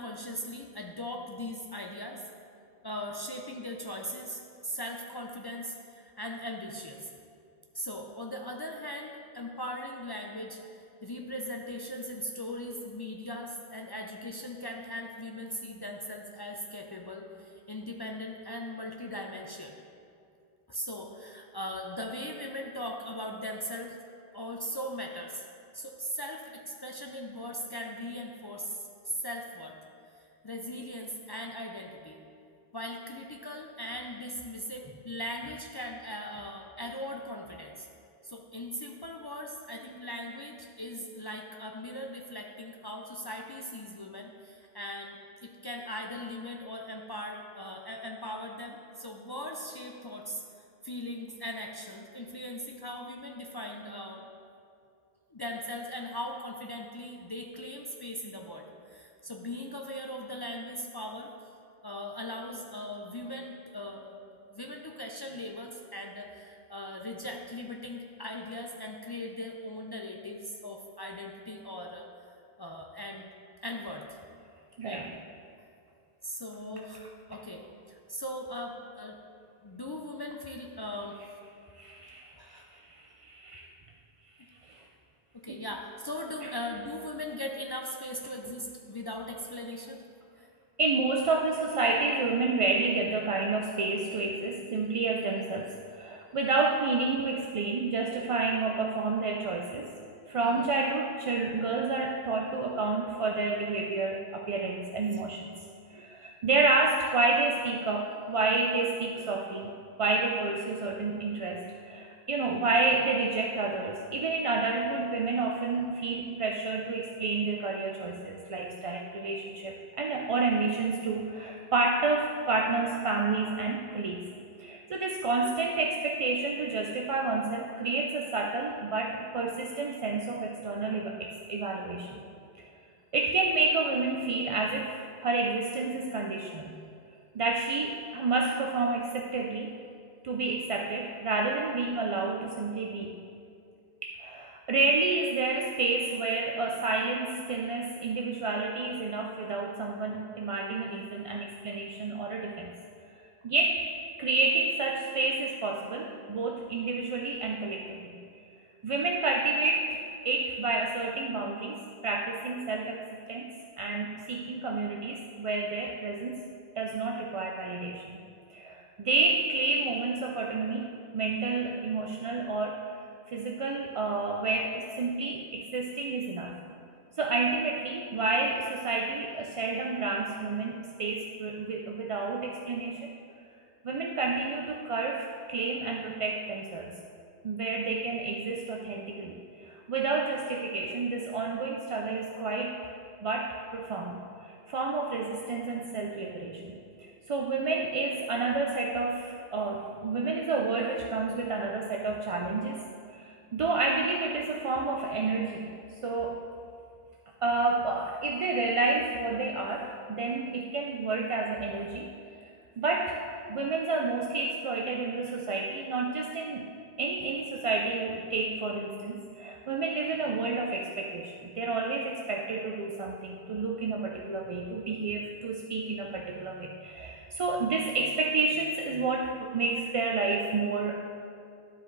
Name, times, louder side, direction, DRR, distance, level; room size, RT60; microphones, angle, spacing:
voice 1, 0.0-2.3 2.8-7.1 7.7-10.6 11.0-19.8 20.7-24.0 24.3-25.5 25.7-29.8 30.1-32.2 32.7-37.9 38.2-50.4 50.8-54.3 55.3-61.3 61.8-64.2 64.5-72.1 72.6-73.3 73.6-74.2 74.8-75.1 76.2-79.2 79.6-81.2 82.4-82.8 85.3-90.0 90.4-90.5 100.4-100.7, left 1 dB, 35° left, 1 dB, 0.4 m, -39 dB
voice 2, 81.8-83.7 84.6-84.8 85.5-85.6 86.4-86.5 90.8-99.9 100.3-105.5 105.9-109.7 110.0-124.3 124.6-132.2 133.1-136.7 137.3-139.8 140.2-143.1 144.0-152.7 153.4-153.9 154.2-158.2 158.8-161.8 162.0-163.5 163.8-166.4 166.8-168.2 168.5-176.5 177.2-183.0 183.8-186.9 187.4-192.7 193.2-202.8 203.1-205.7 206.0-206.4 207.4-212.5 212.8-213.2 213.5-216.7 217.0-230.9, right 3 dB, 45° right, 0 dB, 0.4 m, -30 dB
11.5 x 5.0 x 3.9 m, 2.4 s
omnidirectional pair, 1.0 m